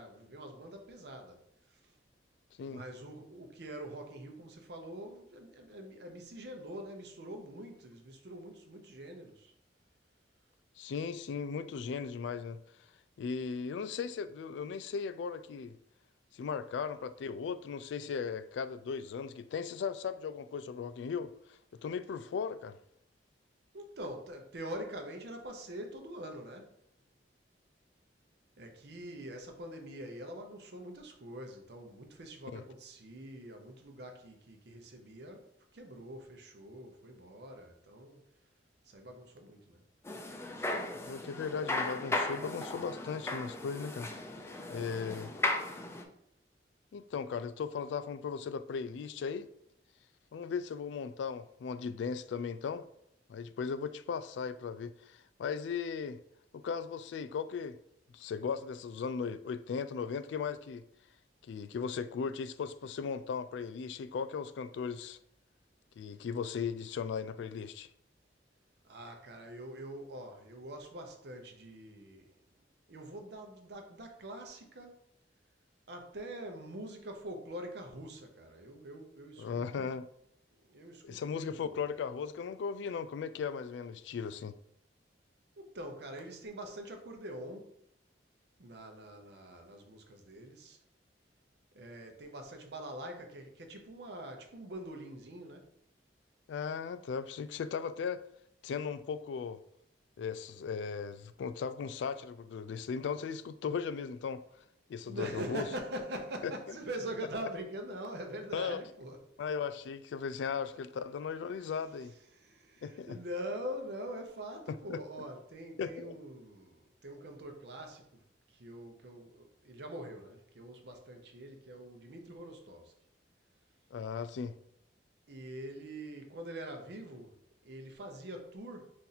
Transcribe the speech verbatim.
Vem umas bandas pesadas. Sim. Mas o, o que era o Rock in Rio, como você falou, é, é, é miscigenou, né? Misturou muito, eles misturam muitos, muitos gêneros. Sim, sim, muitos gêneros demais, né? E eu não sei se, eu, eu nem sei agora que se marcaram para ter outro, não sei se é cada dois anos que tem. Você sabe, sabe de alguma coisa sobre o Rock in Rio? Eu tô meio por fora, cara. Então, teoricamente era para ser todo ano, né? É que essa pandemia aí, ela bagunçou muitas coisas. Então, muito festival que acontecia, muito lugar que, que, que recebia, quebrou, fechou, foi embora. Então, isso aí bagunçou muito, né? É verdade, bagunçou, bagunçou bastante umas coisas, né, cara? É... Então, cara, eu tô falando, tava falando pra você da playlist aí. Vamos ver se eu vou montar um, uma de dance também, então. Aí depois eu vou te passar aí pra ver. Mas e, no caso você, qual que... Você gosta desses dos anos oitenta, noventa, o que mais que, que, que você curte? E se fosse pra você montar uma playlist, qual que é os cantores que, que você adicionar aí na playlist? Ah, cara, eu, eu, ó, eu gosto bastante de... Eu vou da, da, da clássica até música folclórica russa, cara. Eu, eu, eu escuto, uhum. eu escuto. Essa música folclórica russa que eu nunca ouvi, não. Como é que é mais ou menos o estilo, assim? Então, cara, eles têm bastante acordeon na, na, na, nas músicas deles. É, tem bastante balalaica, que é, que é tipo, uma, tipo um bandolinzinho, né? Ah, tá. Eu pensei que você tava até... sendo um pouco, é, é, estava com sátira desse, então você escutou já mesmo, então, isso do russo. Você pensou que eu estava brincando? Não, é verdade, ah, pô. Ah, eu achei que você falou assim, ah, acho que ele está dando uma ironizada aí. Não, não, é fato, pô. Ó, tem, tem, um, tem um cantor clássico, que eu, que eu, ele já morreu, né, que eu ouço bastante ele, que é o Dmitry Rostovsky. Ah, sim. E ele, quando ele era vivo, ele fazia tour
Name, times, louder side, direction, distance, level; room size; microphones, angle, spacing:
voice 1, 0.0-1.4 1.7-1.9 2.6-9.5 23.7-26.7 28.6-38.2 38.8-39.8 68.8-72.3 72.9-75.0 75.9-79.9 80.7-82.0 85.6-87.7 88.6-90.8 91.7-95.7 105.1-109.2 112.3-118.2 118.5-122.9 125.3-127.3 127.6-128.9, right 1 dB, 65° right, 0.7 m, -44 dB
voice 2, 10.8-12.6 13.2-15.8 16.3-22.7 32.5-32.6 41.1-44.1 44.7-45.3 46.9-49.5 50.3-52.8 53.3-56.2 56.5-57.8 58.1-60.8 61.5-65.2 66.0-67.9 79.4-80.1 81.0-84.5 96.5-98.2 98.6-99.6 100.2-104.4 104.9-105.6 108.5-108.8 109.4-112.1 112.8-113.2 114.9-115.0 115.8-116.1 123.9-124.5, left 6 dB, 85° left, 0.3 m, -37 dB
sound 1, 40.1-46.0, left 2 dB, 15° left, 0.4 m, -36 dB
4.2 x 2.6 x 4.0 m
head